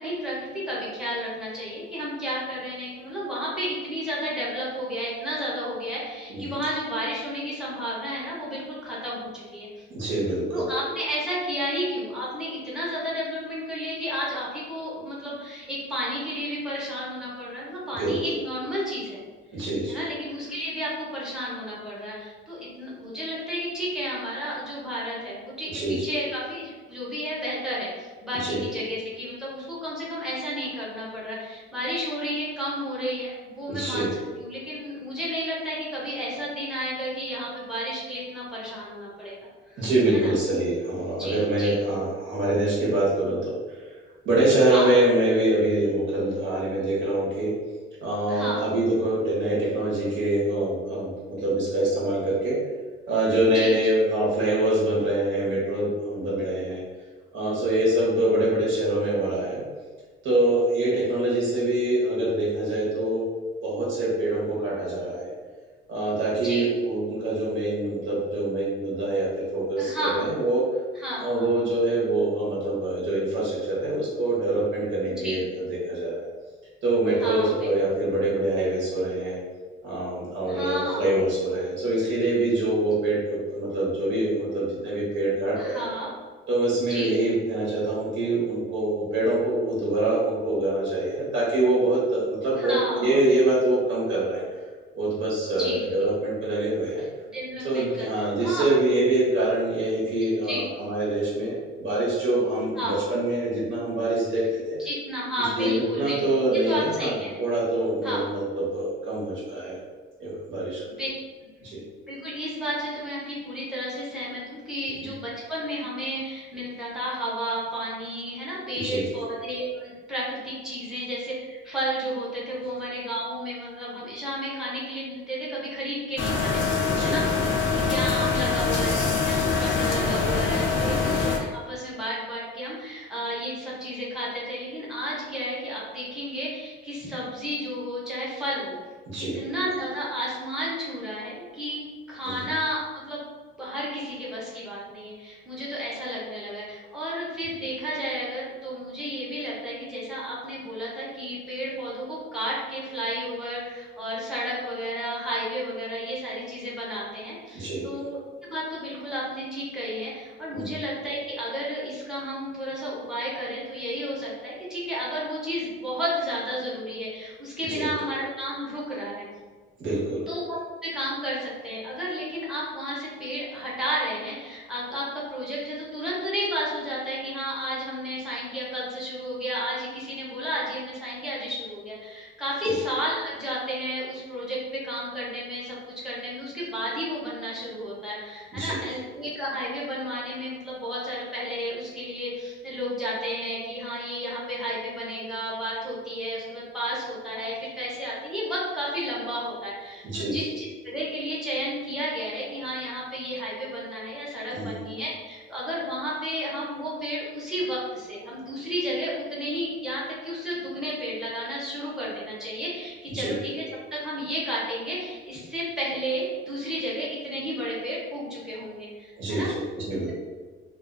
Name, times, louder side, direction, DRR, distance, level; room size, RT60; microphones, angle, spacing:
voice 1, 0.0-9.8 10.5-19.2 19.5-39.9 40.1-40.3 41.2-41.8 44.7-45.1 48.3-48.7 53.5-54.0 56.3-56.5 66.3-66.7 69.8-70.3 71.0-71.5 75.0-75.4 77.2-77.7 80.5-81.2 85.6-86.1 86.9-87.2 92.6-93.2 95.4-96.1 97.3-98.6 100.4-100.7 102.8-103.0 104.8-106.4 106.7-107.3 108.0-108.3 111.0-111.1 112.1-127.4 127.9-138.8 139.2-141.8 142.1-143.2 143.6-169.3 170.3-170.6 170.8-184.6 184.8-219.6, equal, 5° right, -8 dB, 0.7 m, -32 dB
voice 2, 9.9-10.7 18.0-18.2 19.5-20.0 25.7-26.0 28.4-28.6 33.7-34.1 39.8-44.0 44.2-47.5 48.0-52.6 53.1-56.8 57.3-59.6 60.2-63.3 63.6-65.3 65.9-70.6 71.2-76.3 76.8-79.4 79.8-85.8 86.5-94.4 94.9-97.0 97.6-104.8 105.6-109.8 110.2-110.8 111.6-111.8 115.0-115.1 118.8-119.0 126.9-127.2 130.8-131.1 139.1-139.4 142.2-142.5 157.5-157.9 160.5-160.7 167.7-167.9 169.8-170.3 182.6-182.7 188.5-188.8 200.0-200.4 204.5-204.8 213.1-213.3 219.2-220.1, right 1 dB, 70° right, -6 dB, 1.0 m, -25 dB
sound 1, 126.2-131.4, left 4 dB, 65° left, 0.5 m, -24 dB
2.4 x 2.3 x 2.5 m, 1.4 s
cardioid pair, 160°, 21 cm